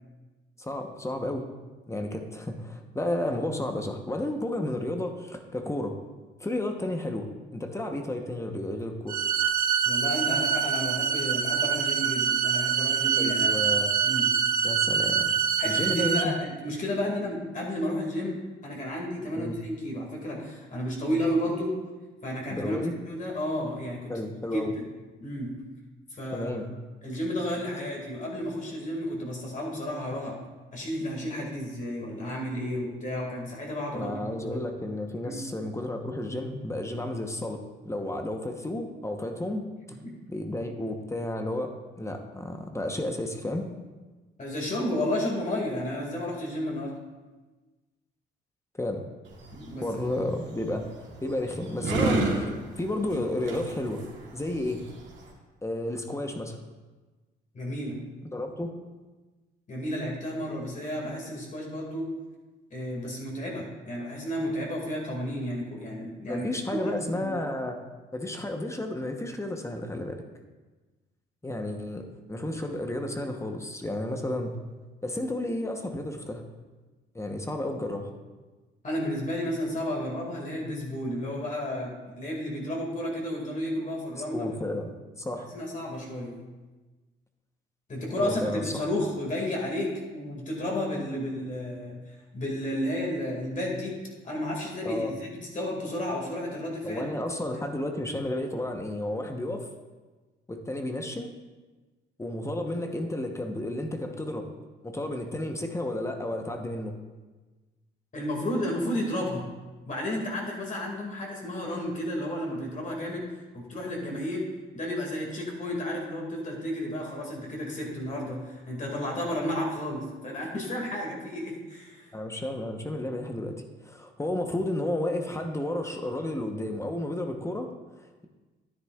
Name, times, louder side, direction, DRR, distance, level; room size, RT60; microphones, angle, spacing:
voice 1, 0.6-1.4 1.9-6.0 6.4-9.2 13.2-13.9 14.6-15.3 15.6-16.3 19.4-19.6 22.5-23.0 24.1-24.7 26.3-26.7 33.9-39.6 39.9-40.0 40.3-43.7 48.8-49.0 49.8-50.9 51.2-52.5 52.8-54.0 54.3-54.8 55.6-56.6 58.3-58.7 66.3-67.8 68.1-70.2 71.4-74.5 75.0-76.4 77.1-78.1 84.3-85.5 88.2-88.8 94.8-95.1 96.8-99.7 100.5-101.3 102.2-104.5 104.8-107.0 122.1-128.3, left 1 dB, 15° left, 4 dB, 0.9 m, -32 dB
sound 1, 9.1-16.2, right 7 dB, 50° right, 1.0 m, -25 dB
voice 2, 9.8-13.5 14.0-14.3 15.6-21.7 22.2-22.8 23.1-24.1 24.5-24.8 25.2-25.5 26.1-26.5 27.0-30.4 30.7-34.6 35.2-35.4 40.0-40.1 44.4-47.0 49.5-49.9 57.5-58.0 59.7-62.1 62.7-66.4 66.7-67.3 78.8-84.5 85.5-86.4 87.9-93.9 94.2-97.1 97.5-97.6 108.1-109.5 109.9-113.3 113.5-114.4 114.7-122.1, left 1 dB, 40° left, -2 dB, 2.1 m, -32 dB
sound 2, 49.2-55.3, right 2 dB, 70° right, 2.0 m, -32 dB
10.5 x 9.9 x 2.4 m, 1.2 s
cardioid pair, 90°, 20 cm